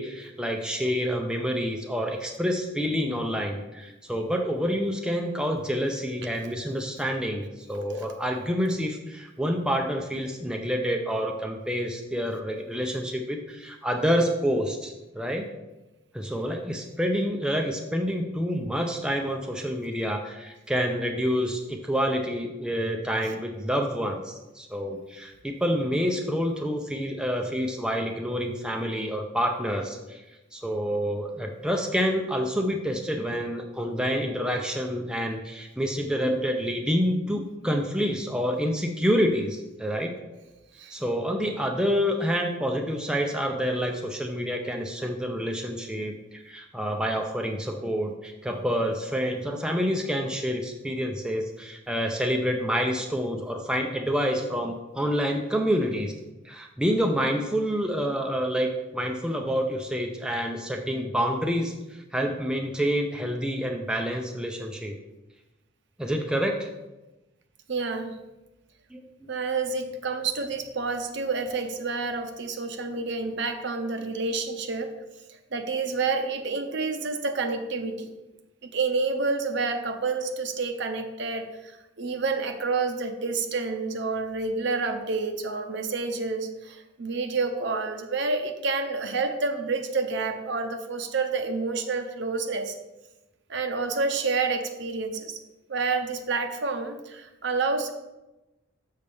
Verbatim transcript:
like share uh, memories or express feeling online. So, but overuse can cause jealousy and misunderstanding. So, or arguments if one partner feels neglected or compares their re- relationship with others' posts, right? And so, like spreading, uh, like spending too much time on social media can reduce equality uh, time with loved ones. So, people may scroll through feed, uh, feeds while ignoring family or partners. So, uh, trust can also be tested when online interaction and misinterpreted, leading to conflicts or insecurities, right? So on the other hand, positive sides are there, like social media can strengthen relationship uh, by offering support. Couples, friends, or families can share experiences, uh, celebrate milestones, or find advice from online communities. Being a mindful, uh, uh, like mindful about usage and setting boundaries help maintain healthy and balanced relationship. Is it correct? Yeah. As it comes to these positive effects where of the social media impact on the relationship, that is where it increases the connectivity. It enables where couples to stay connected even across the distance, or regular updates or messages, video calls, where it can help them bridge the gap or the foster the emotional closeness, and also shared experiences where this platform allows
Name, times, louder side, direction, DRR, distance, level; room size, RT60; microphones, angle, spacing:
voice 1, 0.0-15.5 16.1-30.2 30.5-40.1 40.9-56.1 56.4-64.9 66.0-66.7 68.9-69.3, equal, 5° right, 2 dB, 0.4 m, -28 dB
voice 2, 67.7-68.2 69.3-74.9 75.5-78.1 78.7-92.7 93.5-95.4 95.7-97.9, right 4 dB, 55° right, 7 dB, 0.6 m, -29 dB
6.8 x 6.4 x 3.4 m, 1.0 s
head